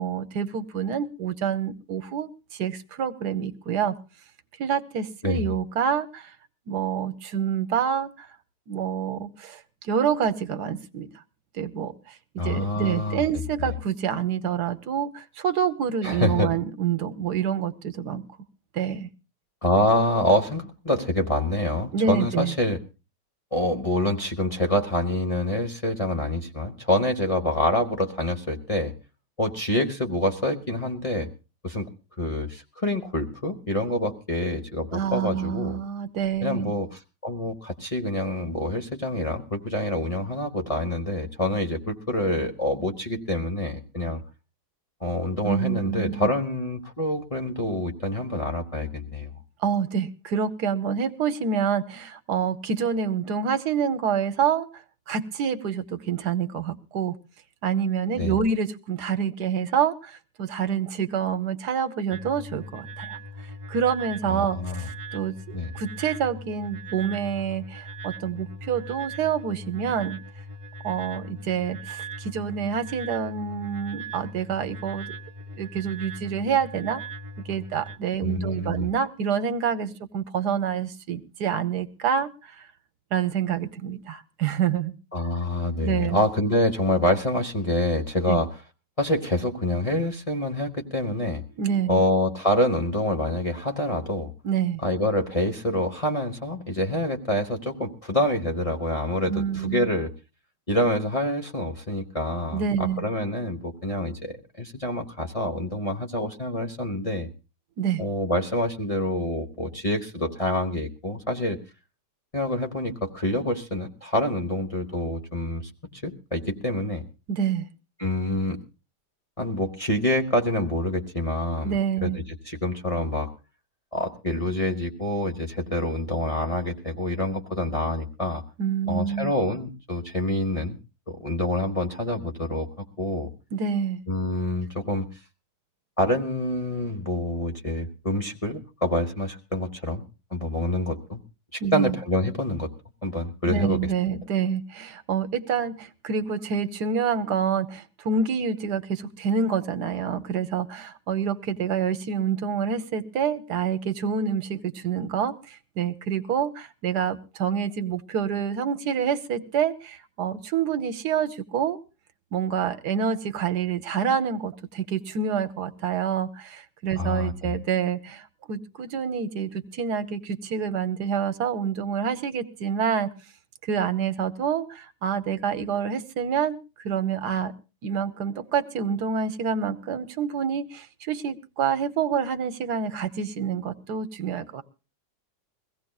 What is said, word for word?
어 대부분은 오전, 오후 지엑스 프로그램이 있고요. 필라테스, 네. 요가, 뭐 줌바 뭐 여러 가지가 많습니다. 네 뭐 이제 네 아 댄스가 네네. 굳이 아니더라도 소도구를 이용한 운동 뭐 이런 것들도 많고. 네. 아 어 생각보다 되게 많네요. 저는 네네. 사실 어 물론 지금 제가 다니는 헬스장은 아니지만 전에 제가 막 알아보러 다녔을 때 어 지엑스 뭐가 써 있긴 한데 무슨 그 스크린 골프 이런 거밖에 제가 못 봐 가지고 아 그냥 네. 뭐 '어 뭐 같이 그냥 뭐 헬스장이랑 골프장이랑 운영하나 보다.' 했는데 저는 이제 골프를 어 못 치기 때문에 그냥 어 운동을 했는데 음. 다른 프로그램도 있다니 한번 알아봐야겠네요. 어 네. 그렇게 한번 해 보시면 어 기존에 운동하시는 거에서 같이 해 보셔도 괜찮을 것 같고 아니면은 네. 요일을 쪼끔 다르게 해서 또 다른 즐거움을 찾아보셔도 좋을 것 같아요. 그러면서 아 또 스 네. 구체적인 몸의 어떤 목표도 세워 보시면 어 이제 기존에 하시던 '아 내가 이거를 계속 유지를 해야 되나? 이게 나 내 운동이 음. 맞나?' 이런 생각에서 쪼끔 벗어날 수 있지 않을까라는 생각이 듭니다. 아 네. 네. 아 근데 정말 말씀하신 게 네. 제가 사실 계속 그냥 헬스만 해 왔기 때문에 네. 어 다른 운동을 만약에 하더라도 네. '아 이거를 베이스로 하면서 이제 해야겠다.' 해서 쪼끔 부담이 되더라고요. 아무래도 두 음. 개를 일하면서 할 수는 없으니까. 아 네. 그러면은 뭐 그냥 이제 헬스장만 가서 운동만 하자고 생각을 했었는데 네. 어 말씀하신 대로 뭐 지엑스도 다양한 게 있고 사실 생각을 해 보니까 근력을 쓰는 다른 운동들도 좀 스포츠가 있기 때문에 네. 음 한 뭐 길게까지는 모르겠지만 그래도 네. 이제 지금처럼 막 어 되게 루즈해지고 이제 제대로 운동을 안 하게 되고 이런 것보단 나으니까 어 음. 새로운 좀 재미있는 또 운동을 한번 찾아보도록 하고 네. 음 쪼금 다른 뭐 이제 음식을 아까 말씀하셨던 것처럼 한번 먹는 것도 식단을 네. 변경해 보는 것도 한번 고려해 네 네 보겠습니다. 네. 어 일단 그리고 제일 중요한 건 동기 유지가 계속되는 거잖아요. 그래서 어 이렇게 내가 열심히 운동을 했을 때 나에게 좋은 음식을 주는 거 네 그리고 내가 정해진 목표를 성취를 했을 때 어 충분히 쉬어 주고 뭔가 에너지 관리를 잘하는 것도 되게 중요할 것 같아요. 그래서 아 네. 이제 네 꾸 꾸준히 이제 루틴하게 규칙을 만드셔서 운동을 하시겠지만 그 안에서도 '아 내가 이걸 했으면 그러면 아 이만큼 똑같이 운동한 시간만큼 충분히 휴식과 회복을 하는 시간을 가지시는 것도 중요할 것 같'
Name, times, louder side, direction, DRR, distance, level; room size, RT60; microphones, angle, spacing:
voice 1, 0.0-3.9 4.6-6.3 6.7-8.3 8.7-11.2 11.5-12.2 12.4-18.2 18.7-19.1 21.9-22.5 34.9-36.7 45.4-46.3 49.6-54.8 55.1-57.2 57.6-63.2 63.7-70.2 70.8-75.1 75.5-77.0 77.4-82.6 83.1-84.9 85.8-86.2 88.3-88.4 91.6-92.0 94.4-94.8 99.3-99.9 102.5-103.0 107.8-108.0 117.3-117.7 121.6-122.2 128.6-129.3 133.5-134.0 141.6-141.9 143.5-161.8 162.3-173.1 173.6-176.6 176.8-177.5 177.8-184.6, right 7 dB, 70° right, 11 dB, 1.4 m, -27 dB
voice 2, 12.4-13.2 13.6-13.7 16.0-16.5 19.6-22.8 23.5-28.9 29.4-31.3 31.6-31.9 32.2-35.8 36.4-36.9 37.2-44.2 45.0-49.3 58.2-58.4 64.3-64.9 65.5-65.7 78.2-78.9 85.1-88.5 89.0-91.4 91.9-94.3 94.8-100.1 100.7-107.3 108.0-111.6 112.3-117.0 118.0-118.6 119.4-121.8 122.0-123.3 123.9-128.4 128.9-130.8 131.1-132.7 133.0-133.3 134.1-135.1 136.0-140.0 140.3-141.2 141.5-142.7 143.0-143.8 167.0-167.6, left 1 dB, 25° left, 2 dB, 1.0 m, -26 dB
sound 1, 62.1-78.0, right 1 dB, 30° right, 0.7 m, -40 dB
22.5 x 16.0 x 2.3 m, 0.31 s
omnidirectional pair, 1.8 m